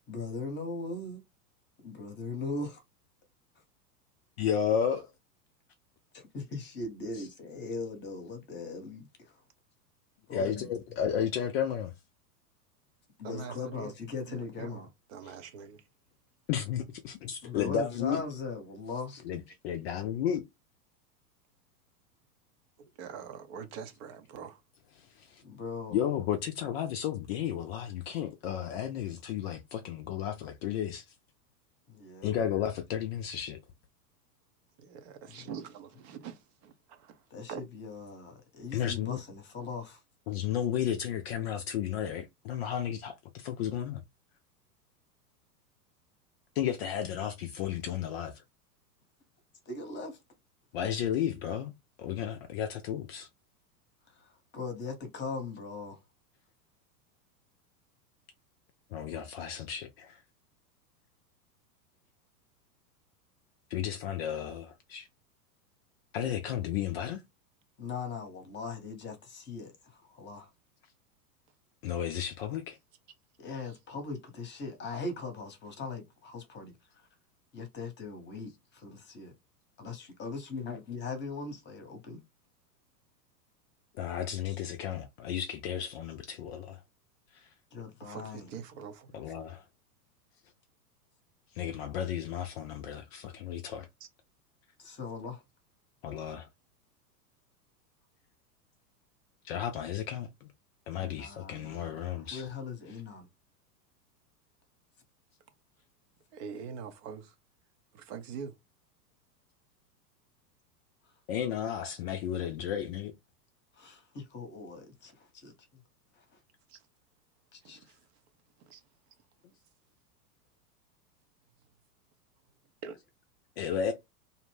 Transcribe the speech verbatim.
Brother Noah. Brother Noah. Yeah. This shit dead as hell though. What the hell? Yeah, you turn, are, are you turning your camera on? That's Clubhouse. You can't turn your camera on. Dumbass nigga. Le Dominique. Le Dominique. Yeah, we're desperate, bro. Bro. Yo, bro, TikTok Live is so gay. Wallah, you can't uh, add niggas until you like fucking go live for like three days. Yeah. And you gotta go live for thirty minutes of shit. Yeah, that shit. That shit be uh. It used to be busting. It fell off. There's no way to turn your camera off too. You know that, right? I don't know how niggas. How, what the fuck was going on? I think you have to have that off before you join the live. This nigga left. Why did you leave, bro? We gotta, we gotta talk to Oops. Bro, they have to come, bro. Bro, we gotta find some shit. Did we just find a... How did they come? Did we invite them? No, no, wallahi, they just have to see it. Wallah. No, is this shit public? Yeah, it's public, but this shit... I hate Clubhouse, bro. It's not like house party. You have to have to wait for them to see it. Unless you, unless you have, you having ones that are open. Nah, I just need this account. I use Kader's phone number too, Allah. Fuck is gay for Allah. Nigga, my brother used my phone number like a fucking retard. So Allah. Allah. Should I hop on his account? It might be uh, fucking more rooms. Where the hell is Anon? Hey, Anon, folks. Who the fuck is you? Anon, I'll smack you with a Drake, nigga. Yo, what? Hey, what?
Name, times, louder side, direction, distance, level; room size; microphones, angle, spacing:
voice 1, 0.1-1.2 1.8-2.8 6.1-9.4 10.3-10.7 13.2-14.9 17.4-19.2 25.4-26.1 31.9-32.4 35.3-35.4 37.3-40.0 49.7-50.2 54.1-56.0 67.8-70.5 73.4-76.7 77.5-79.3 79.8-82.2 84.2-84.6 87.7-88.5 94.8-95.4 101.0-103.3 113.8-115.5 116.2-116.3 117.5-117.8, left 4 dB, 20° left, 0.9 m, -40 dB
voice 2, 4.4-5.1 7.1-7.3 10.3-11.9 16.5-18.2 19.3-20.4 25.2-25.4 25.9-31.0 32.2-33.6 38.7-39.2 40.3-44.0 46.6-48.4 50.7-51.7 52.0-53.3 58.9-60.2 63.7-65.1 66.1-67.2 71.8-72.8 84.0-86.8 87.3-87.5 89.1-89.6 91.6-93.9 96.0-96.5 99.4-100.5 100.9-102.5 111.3-113.1 123.6-123.9, left 9 dB, 45° left, 0.4 m, -33 dB
voice 3, 13.2-15.9 22.8-24.6 34.8-37.6 73.6-73.8 88.0-89.3 94.0-94.1 106.3-107.4 107.9-108.6 116.7-116.9 117.6-118.1 118.6-118.8 122.8-122.9, right 6 dB, 45° right, 0.6 m, -44 dB
2.6 x 2.0 x 3.1 m
hypercardioid pair, 105°, 48 cm